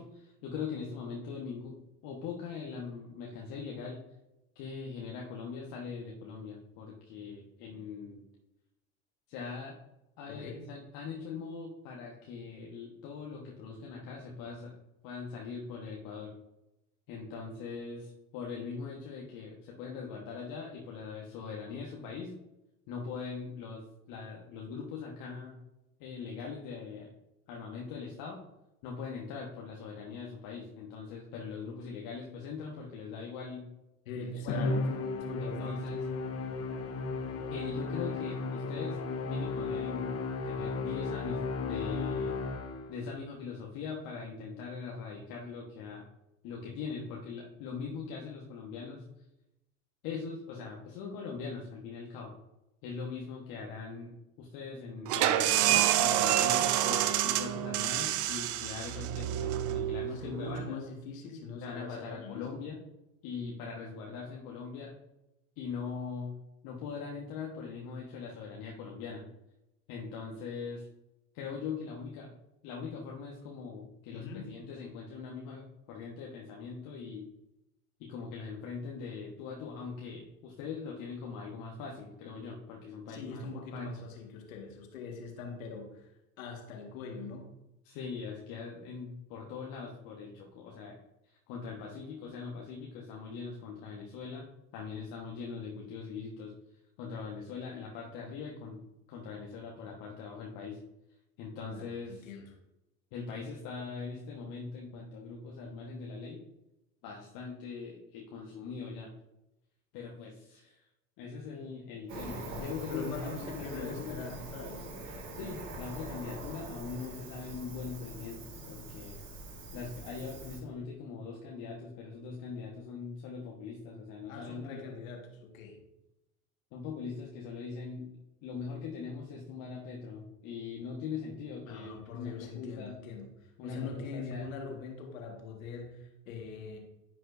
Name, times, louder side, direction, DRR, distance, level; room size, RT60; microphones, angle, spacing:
voice 1, 0.0-1.8 2.0-4.0 4.5-8.3 9.3-9.7 10.2-14.7 15.0-16.3 17.1-22.3 22.9-25.6 26.0-27.1 27.5-28.4 28.8-33.7 34.2-34.8 35.6-36.0 37.5-39.0 39.2-42.4 42.9-46.0 46.4-49.1 50.0-52.3 52.8-60.8 61.6-62.8 63.2-64.9 65.6-66.4 66.6-69.2 69.9-70.9 71.3-72.4 72.6-77.2 78.0-83.9 87.8-91.0 91.2-94.4 94.7-96.5 97.0-98.8 99.1-100.8 101.4-102.3 103.1-106.4 107.0-109.1 109.9-110.8 111.2-114.2 115.3-119.2 119.7-124.8 126.7-128.1 128.4-133.0 133.6-134.5, left 5 dB, 55° left, -2 dB, 1.5 m, -41 dB
voice 2, 10.3-10.6 34.1-34.8 35.2-36.0 56.2-56.9 60.1-62.5 74.1-74.5 83.1-86.1 86.4-87.5 101.7-102.5 112.9-114.9 124.3-125.8 131.6-136.8, left 4 dB, 75° left, 1 dB, 1.9 m, -42 dB
Musical instrument, 34.5-43.0, left 3 dB, 35° left, 1.1 m, -34 dB
sound 1, 55.1-60.5, right 12 dB, 45° right, 0.7 m, -28 dB
Cricket, 112.1-120.6, right 2 dB, 65° right, 2.6 m, -44 dB
10.0 x 5.9 x 2.7 m, 0.91 s
hypercardioid pair, 70°, 41 cm